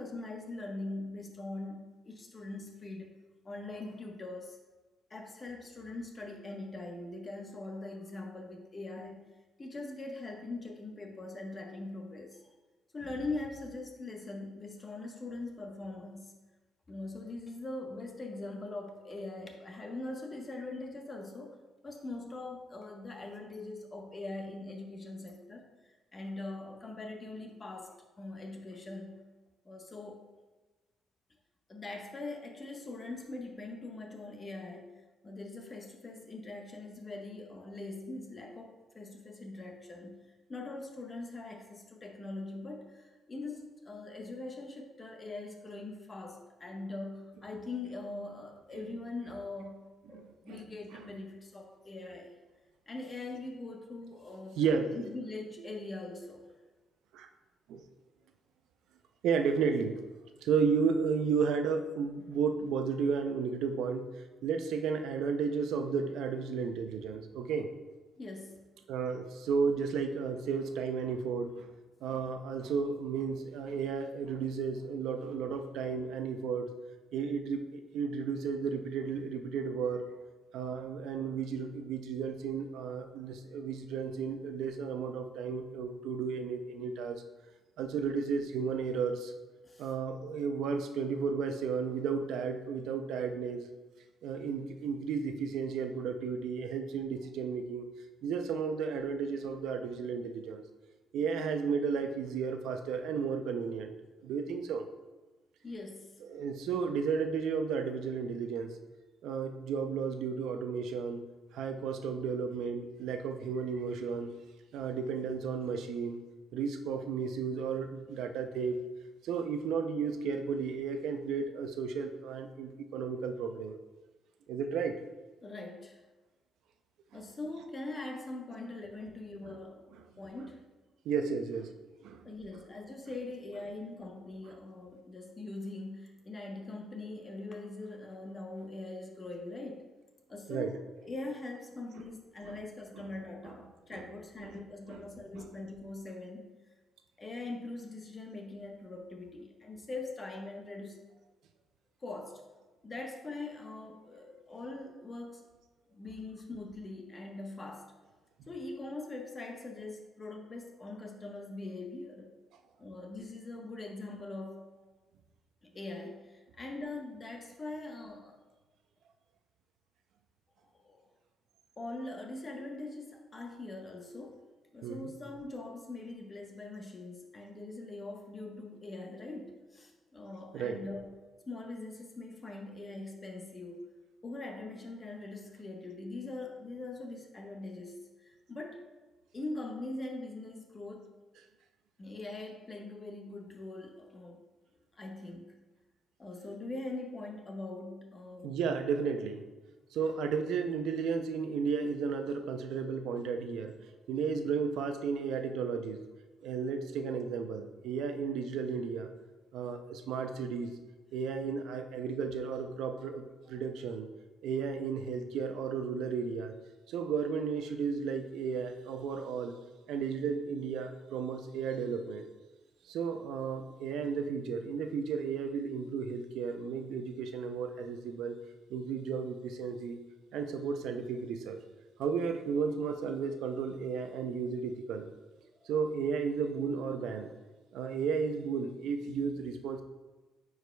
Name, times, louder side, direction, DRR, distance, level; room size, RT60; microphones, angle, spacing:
voice 1, 0.0-3.2 3.4-4.6 5.1-9.3 9.6-12.4 12.9-16.3 16.9-21.6 21.8-29.2 29.6-30.2 31.7-52.4 52.9-54.6 54.9-56.5 68.2-68.7 89.6-89.9 105.6-106.1 125.4-126.0 127.1-130.6 132.2-139.9 140.3-146.5 147.2-151.0 152.0-152.4 152.8-155.4 155.9-157.9 158.5-162.4 162.8-164.7 165.6-168.4 170.8-171.0 171.8-174.4 174.7-183.9 184.2-188.8 189.3-191.1 192.0-194.5 195.0-195.5 196.2-198.6 235.6-235.7, left 2 dB, 30° left, 2 dB, 1.1 m, -42 dB
voice 2, 54.6-55.0 55.6-55.7 57.1-57.3 57.7-57.8 59.2-60.0 60.4-64.1 64.4-67.7 68.9-71.7 72.0-76.7 77.1-80.1 80.5-87.2 87.8-89.3 89.8-93.7 94.2-97.9 98.2-100.6 101.1-103.9 104.2-104.8 106.2-108.7 109.2-111.2 111.5-114.3 114.7-116.2 116.5-118.8 119.2-123.8 124.5-125.0 127.1-127.2 131.1-131.7 132.0-132.3 134.5-134.6 140.5-140.7 142.5-142.6 142.9-143.1 143.9-144.1 144.4-144.6 144.9-145.0 174.8-175.1 180.5-180.8 198.4-199.4 199.9-203.7 204.1-206.0 206.4-209.1 209.5-210.7 211.1-214.1 214.4-216.5 216.9-219.6 219.9-222.3 222.9-228.4 228.7-230.0 230.3-231.6 232.0-235.1 235.7-237.3 237.7-239.8, right 5 dB, 85° right, 7 dB, 0.4 m, -33 dB
9.2 x 4.7 x 2.2 m, 1.2 s
cardioid pair, 90°, 0 cm